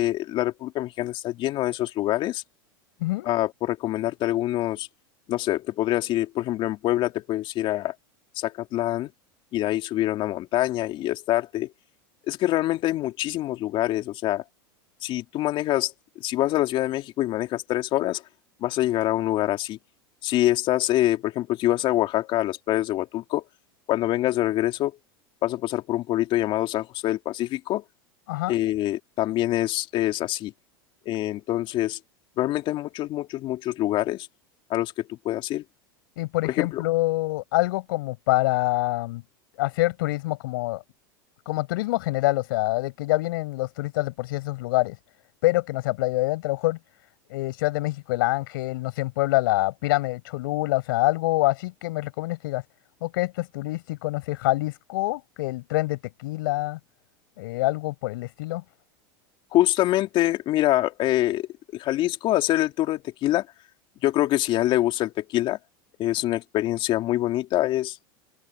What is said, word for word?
eh, la República Mexicana está lleno de esos lugares. Ujú. Ah, por recomendarte algunos, no sé, te podrías ir, por ejemplo, en Puebla te puedes ir a Zacatlán y de ahí subir a una montaña y estarte. Es que realmente hay muchísimos lugares, o sea, si tú manejas, si vas a la Ciudad de México y manejas tres horas, vas a llegar a un lugar así. Si estás, eh, por ejemplo, si vas a Oaxaca, a las playas de Huatulco, cuando vengas de regreso, vas a pasar por un pueblito llamado San José del Pacífico, Ajá. eh, también es, es así. Eh, entonces, realmente hay muchos, muchos, muchos lugares a los que tú puedas ir. Y por Por ejemplo, ejemplo, algo como para mm, hacer turismo como, como turismo general, o sea, de que ya vienen los turistas de por sí a esos lugares, pero que no sea Playa de Ayanta, a lo mejor eh, Ciudad de México el Ángel, no sé, en Puebla la Pirámide de Cholula, o sea, algo así que me recomiendes que digas, ok, esto es turístico, no sé, Jalisco, que el tren de Tequila, eh, algo por el estilo. justamente, mira, eh, Jalisco, hacer el tour de tequila, yo creo que si a él le gusta el tequila, es una experiencia muy bonita, es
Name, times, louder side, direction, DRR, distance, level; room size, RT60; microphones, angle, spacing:
voice 1, 0.0-2.4 3.2-4.9 5.3-7.9 8.3-9.1 9.5-11.7 12.3-14.4 15.0-15.9 16.2-18.2 18.6-19.8 20.2-23.4 23.9-25.0 25.4-27.8 28.5-30.5 31.0-32.0 32.4-34.3 34.7-35.6 36.4-36.8 59.5-63.5 64.0-65.6 66.0-68.0, left 15 dB, 45° left, 3.2 m, -25 dB
voice 2, 36.2-39.2 39.6-40.8 41.5-45.0 45.4-46.8 47.3-52.6 53.0-56.8 57.4-58.6, left 20 dB, 70° left, 5.3 m, -26 dB
open air
hypercardioid pair, 110°, 12 cm